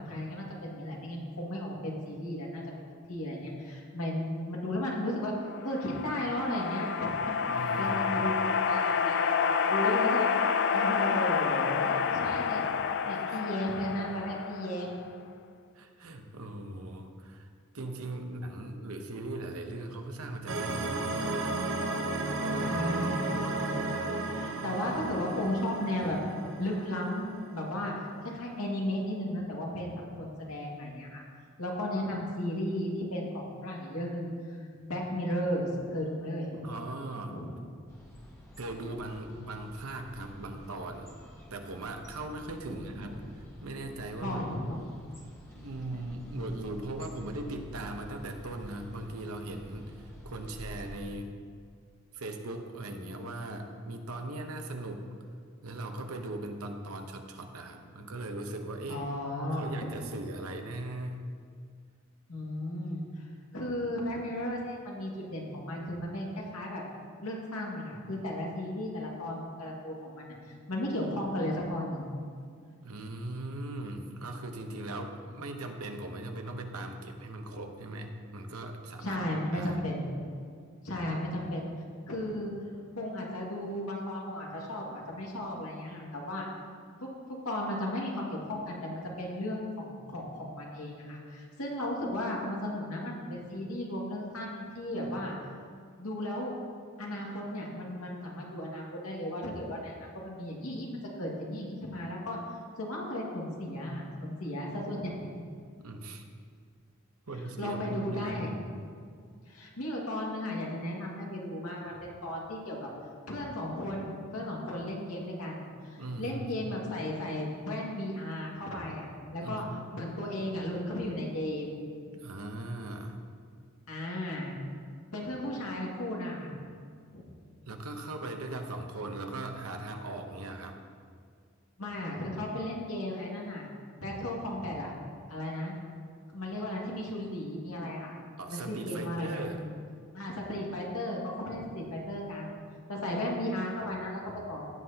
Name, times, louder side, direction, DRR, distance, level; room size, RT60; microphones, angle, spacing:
voice 1, 0.0-2.6 3.1-5.3 5.6-7.1 7.5-10.3 10.7-12.7 13.1-15.0 22.5-26.2 26.6-27.9 28.2-31.2 31.6-36.6 37.3-37.4 42.7-42.9 44.2-44.8 58.9-59.9 62.3-63.3 63.5-66.8 67.2-72.1 79.0-80.1 80.8-81.7 82.1-82.5 82.9-86.5 87.0-87.1 87.5-95.4 96.0-96.5 97.0-102.4 102.8-105.3 107.6-108.5 109.5-112.9 113.3-119.1 119.3-119.6 119.9-121.8 123.9-124.6 125.1-126.5 127.1-127.2 131.8-133.7 133.9-134.9 135.3-135.8 136.3-138.2 138.5-139.4 140.1-142.6 142.9-144.6, left 1 dB, 85° left, -2 dB, 2.0 m, -35 dB
sound 1, 5.5-15.0, left 6 dB, 55° left, 0.4 m, -29 dB
voice 2, 7.5-8.3 13.2-13.4 15.7-17.5 17.7-21.6 24.6-24.8 36.6-37.4 38.6-41.1 41.5-43.2 43.6-44.4 45.6-51.3 52.1-55.1 55.6-59.0 59.5-61.2 72.8-79.2 79.5-79.8 105.8-106.2 107.3-108.6 116.0-116.5 119.4-119.8 122.1-123.2 127.7-130.8 138.4-139.6, right 2 dB, 85° right, 5 dB, 0.9 m, -39 dB
sound 2, 20.5-27.5, right 2 dB, 60° right, 0.8 m, -33 dB
sound 3, 37.9-51.1, equal, 15° left, 1.3 m, -49 dB
16.0 x 7.8 x 2.9 m, 2.1 s
head